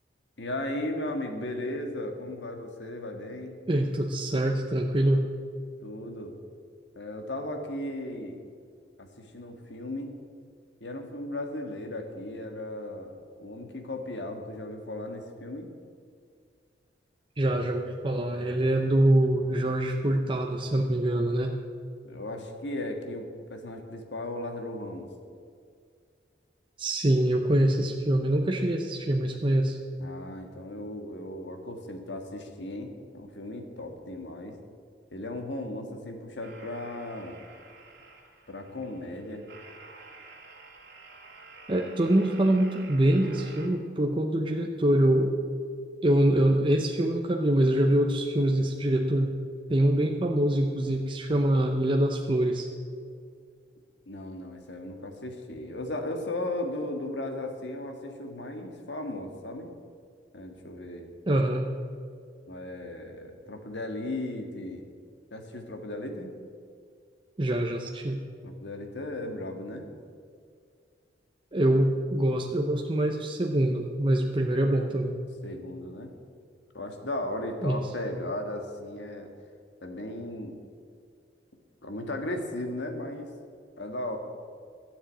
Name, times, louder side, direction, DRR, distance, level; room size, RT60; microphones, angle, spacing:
voice 1, 0.4-3.5 5.8-6.3 6.9-8.4 9.0-10.1 10.8-15.7 22.0-25.1 30.0-34.6 35.1-37.4 38.5-39.4 54.1-59.7 60.3-61.1 62.5-64.8 65.3-66.3 68.4-69.9 75.4-76.1 76.7-79.3 79.8-80.5 81.8-83.3 83.8-84.2, left 1 dB, 75° left, 4 dB, 1.7 m, -36 dB
voice 2, 3.7-5.2 17.4-21.5 26.8-29.8 41.7-45.3 46.0-49.3 49.7-52.7 61.3-61.7 67.4-68.2 71.5-75.2 77.6-77.8, right 1 dB, 30° right, 2 dB, 0.7 m, -24 dB
sound 1, 36.4-43.7, right 4 dB, 65° right, 2.4 m, -50 dB
13.0 x 7.2 x 8.8 m, 2.2 s
head